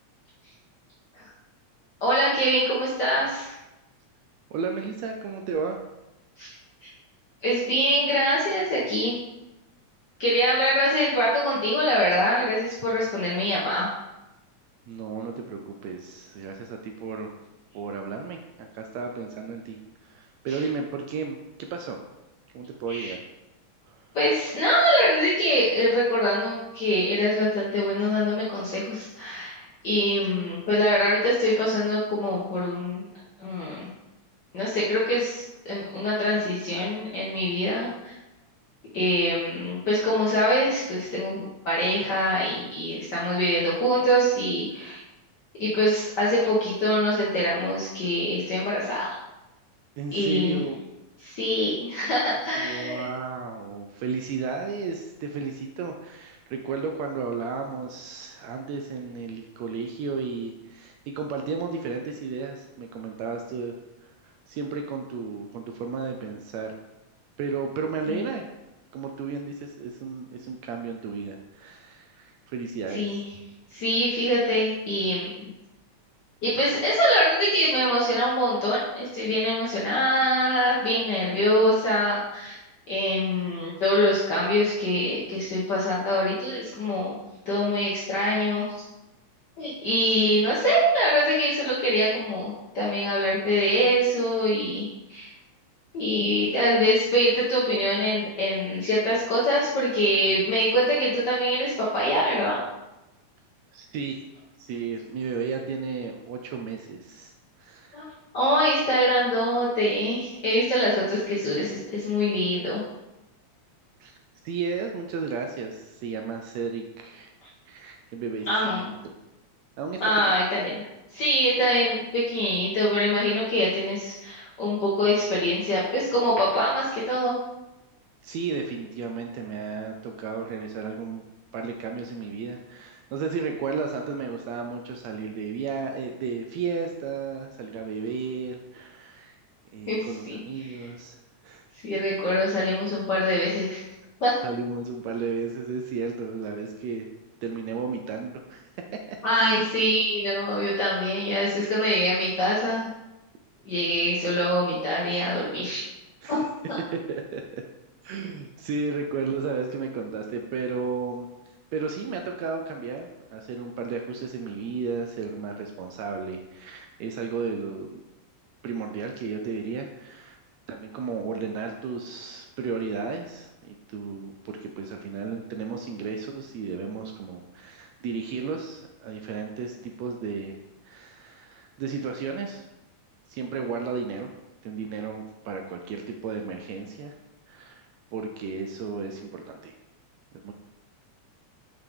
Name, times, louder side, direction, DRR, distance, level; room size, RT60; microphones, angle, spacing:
voice 1, 2.0-3.6 6.4-6.5 6.8-6.9 7.4-9.2 10.2-13.9 22.9-23.1 24.1-33.0 33.4-33.9 34.5-38.2 38.9-45.0 45.6-49.1 50.1-50.6 51.2-53.1 68.1-68.2 72.9-73.2 73.7-75.5 76.4-82.6 82.9-87.2 87.5-88.6 89.6-95.3 95.9-102.6 107.9-108.1 108.3-112.8 118.5-118.9 120.0-120.8 121.1-127.4 139.9-140.4 141.8-143.8 144.2-144.3 149.2-152.9 153.7-155.8 156.3-156.4 156.7-156.8, equal, 55° left, -7 dB, 1.2 m, -24 dB
voice 2, 4.5-5.8 14.9-17.4 17.7-22.0 22.5-23.2 23.9-24.0 38.9-39.0 50.0-50.8 52.5-63.7 64.2-66.8 67.4-68.4 68.9-73.2 103.7-104.2 104.6-107.3 107.6-108.0 114.0-114.2 114.4-117.3 117.7-119.1 119.8-120.0 128.2-131.2 131.5-139.4 139.7-141.2 141.4-141.6 144.4-147.1 147.4-148.6 149.1-149.7 156.2-156.5 156.9-157.6 158.0-161.3 161.7-168.0 168.6-170.4 170.7-180.6 180.8-182.6 183.3-184.3 184.6-187.1 187.5-187.8 188.1-189.8 190.4-190.5, right 5 dB, 80° right, 4 dB, 1.7 m, -33 dB
6.0 x 5.6 x 3.4 m, 0.97 s
omnidirectional pair, 3.4 m